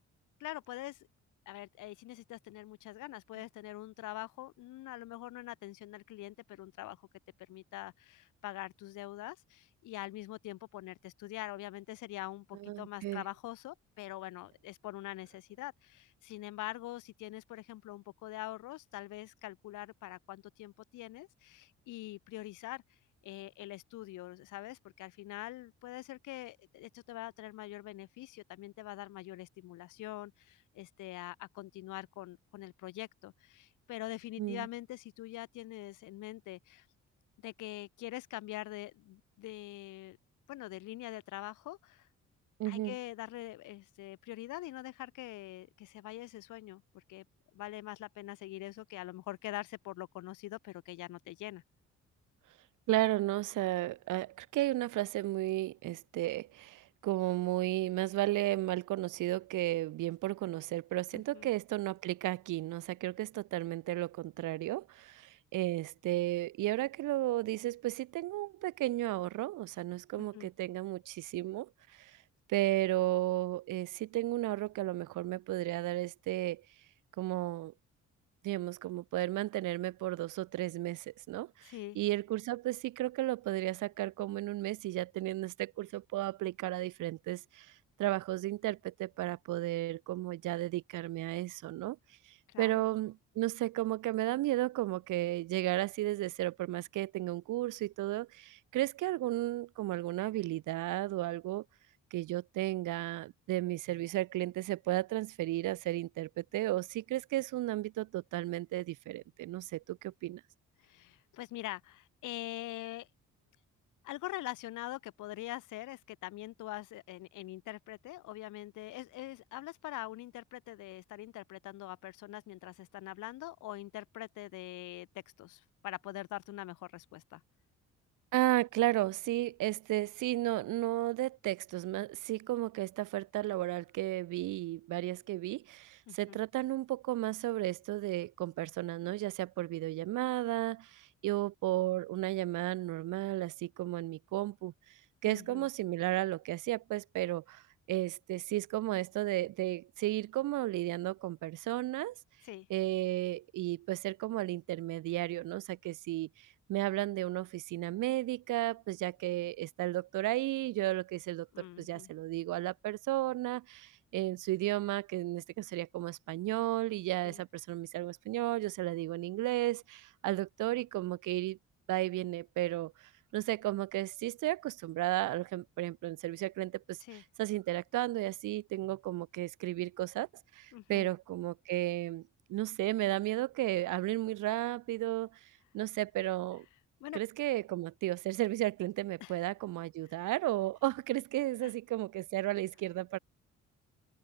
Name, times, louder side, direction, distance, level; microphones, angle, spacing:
voice 1, 0.4-1.1 1.5-7.0 7.5-22.8 23.2-36.9 37.4-40.2 40.5-42.1 42.7-47.2 47.5-51.6 61.1-61.5 70.1-70.5 81.6-82.0 92.5-92.9 110.8-113.1 114.0-125.1 125.4-127.4 136.1-136.4 145.2-145.7 152.4-152.7 161.5-162.1 167.2-167.4 177.0-177.2 180.7-181.1 187.0-187.2 189.2-189.3 191.6-191.7, left 16 dB, 90° left, 1.9 m, -44 dB
voice 2, 12.6-13.2 34.4-34.7 42.6-43.0 52.9-72.2 72.5-76.6 77.2-77.7 78.4-92.0 92.3-101.6 102.1-110.4 128.3-144.7 145.2-147.6 147.9-152.1 152.7-171.6 171.9-172.9 173.3-186.7 187.1-193.2, right 16 dB, 90° right, 1.9 m, -34 dB
cardioid pair, 90°, 30 cm